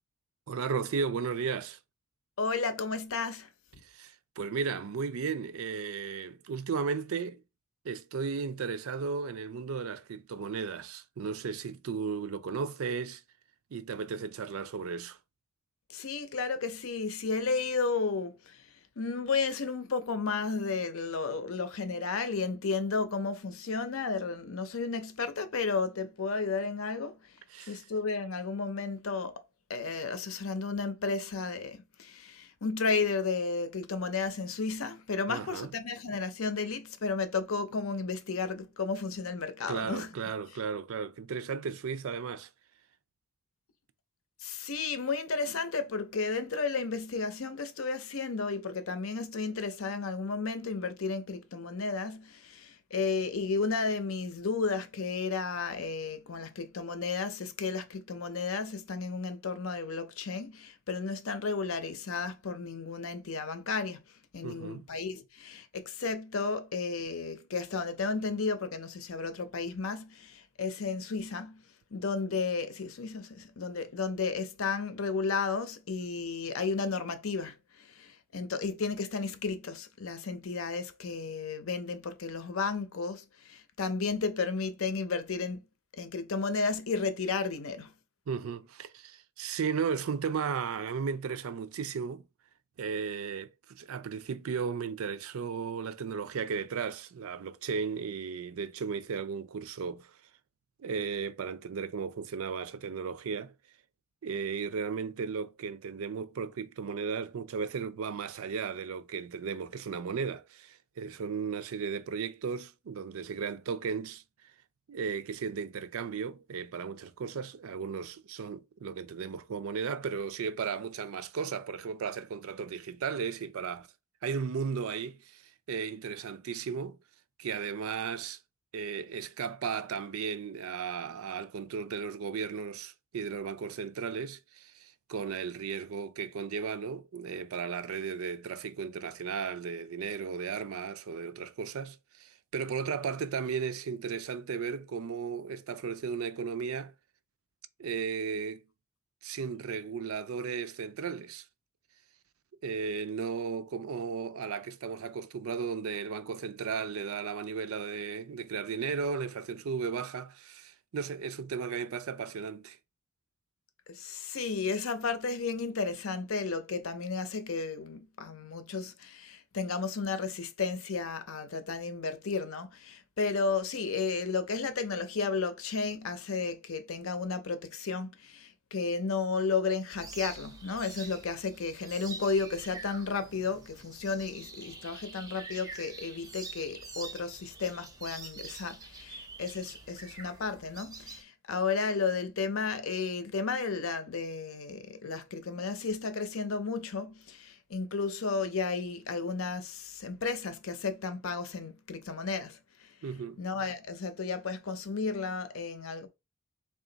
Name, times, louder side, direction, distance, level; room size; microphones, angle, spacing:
voice 1, 0.5-1.8 3.8-7.4 7.8-13.2 13.7-15.2 27.5-27.8 35.3-35.7 39.7-42.5 64.4-64.9 88.3-92.3 92.8-100.1 100.8-103.5 104.2-114.2 114.9-123.9 124.2-125.4 125.7-127.0 127.4-128.4 128.7-146.9 147.8-148.6 149.2-151.4 152.6-162.8 203.0-203.4, right 6 dB, 75° right, 0.4 m, -35 dB
voice 2, 2.4-3.5 15.9-18.6 19.0-27.3 27.6-29.3 29.7-40.1 44.4-64.0 64.3-71.6 71.9-85.6 86.0-87.9 163.9-202.9 203.4-206.1, left 4 dB, 70° left, 0.6 m, -33 dB
sound 1, 179.9-191.2, right 3 dB, 15° right, 0.5 m, -46 dB
3.7 x 2.4 x 3.9 m
head